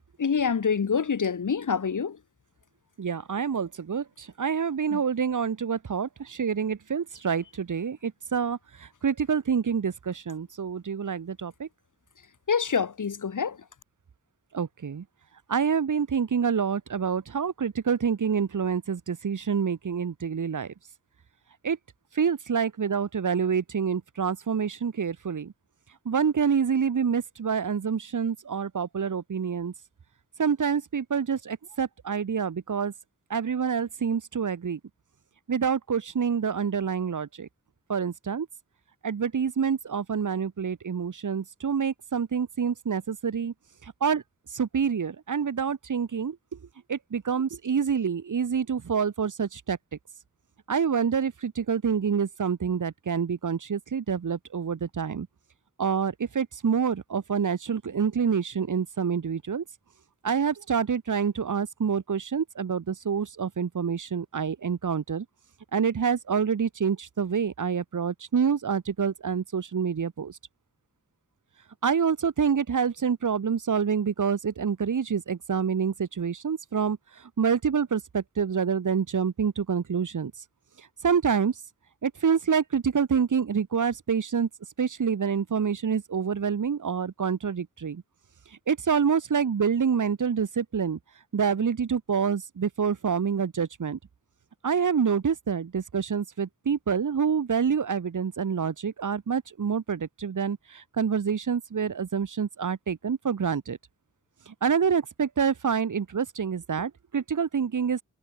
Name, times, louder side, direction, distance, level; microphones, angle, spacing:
voice 1, 0.2-2.2 4.9-5.0 12.5-13.6, left 6 dB, 80° left, 2.1 m, -26 dB
voice 2, 3.0-11.7 14.5-15.0 15.5-20.7 21.6-21.8 22.1-25.5 26.0-29.7 30.4-32.9 33.3-34.8 35.5-37.5 37.9-38.5 39.0-43.5 43.8-44.2 44.5-46.4 46.9-49.8 50.7-55.3 55.8-59.6 60.2-65.2 65.7-70.4 71.8-77.0 77.4-80.3 81.0-81.5 82.0-84.5 84.8-88.0 88.7-91.0 91.3-94.0 94.6-103.8 104.5-108.0, right 6 dB, 80° right, 1.5 m, -27 dB
wide cardioid pair, 65°, 30 cm